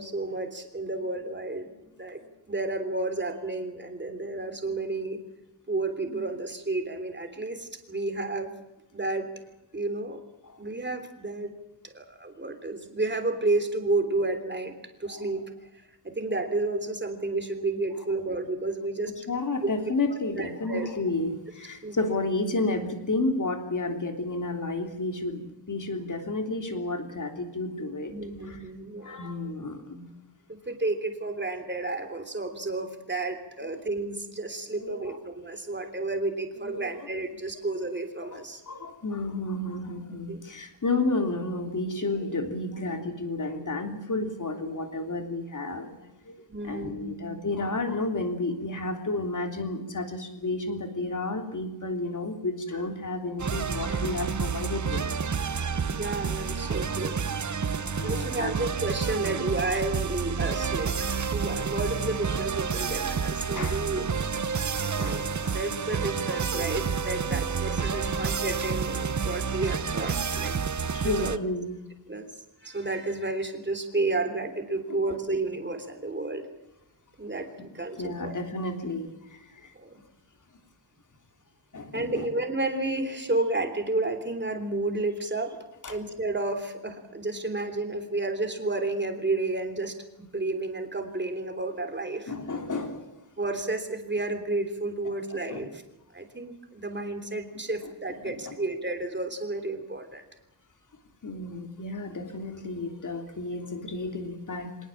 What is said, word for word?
so much in the worldwide. Like there are wars happening, and then there are so many poor people on the street. I mean, at least we have that, you know, we have that. Uh, what is? We have a place to go to at night to sleep. I think that is also something we should be grateful about because we just Yeah, definitely, definitely. So for each and everything what we are getting in our life, we should we should definitely show our gratitude to it. yeah. Hmm. If we take it for granted, I have also observed that uh, things just slip away from us. Whatever we take for granted, it just goes away from us. Mm-hmm. No, no, no, no. We should be gratitude and thankful for whatever we have. And uh, there are no when we, we have to imagine such a situation that there are people you know which don't have anything what we are provided with. Yeah, that's so true. We should have this question that why only us? Like, wha- what is the difference between them and us? Maybe uh, that's the difference, right? That that person is not getting what we have got. Like, this is True, always true. the difference. So that is why we should just pay our gratitude towards the universe and the world. I think that comes in Yeah, that. definitely. And even when we show gratitude, I think our mood lifts up instead of uh, just imagine if we are just worrying every day and just blaming and complaining about our life versus if we are grateful towards life. I think the mindset shift that gets created is also very important. Mm, yeah, definitely. It uh, creates a great impact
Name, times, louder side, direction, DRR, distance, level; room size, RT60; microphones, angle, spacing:
voice 1, 0.0-1.7 2.0-2.2 2.5-5.2 5.7-8.6 8.9-9.3 9.7-10.2 10.6-11.5 11.8-15.4 16.0-19.2 19.6-19.7 20.4-20.9 21.8-22.0 28.1-29.2 30.5-38.6 40.3-40.4 46.5-47.2 55.8-57.2 57.5-64.1 65.0-70.6 70.9-71.4 72.1-72.3 72.6-76.4 77.2-78.3 79.7-79.9 81.9-85.6 85.9-92.3 93.4-95.8 96.1-100.2, right 2 dB, 25° right, 6 dB, 3.3 m, -31 dB
voice 2, 19.0-28.1 28.4-28.6 29.0-30.1 34.8-35.2 36.6-36.9 38.2-46.0 46.2-46.4 46.6-55.1 56.6-57.2 57.6-58.5 59.7-59.8 63.5-63.8 65.0-65.6 70.9-71.7 75.1-75.2 78.0-79.7 81.7-82.3 85.8-86.0 92.3-93.1 95.5-95.6 97.5-97.6 98.3-98.5 101.2-104.8, left 2 dB, 40° left, 5 dB, 3.3 m, -32 dB
sound 1, 53.4-71.4, right 6 dB, 40° right, 1.0 m, -29 dB
25.5 x 19.0 x 7.4 m, 0.97 s
wide cardioid pair, 155°, 44 cm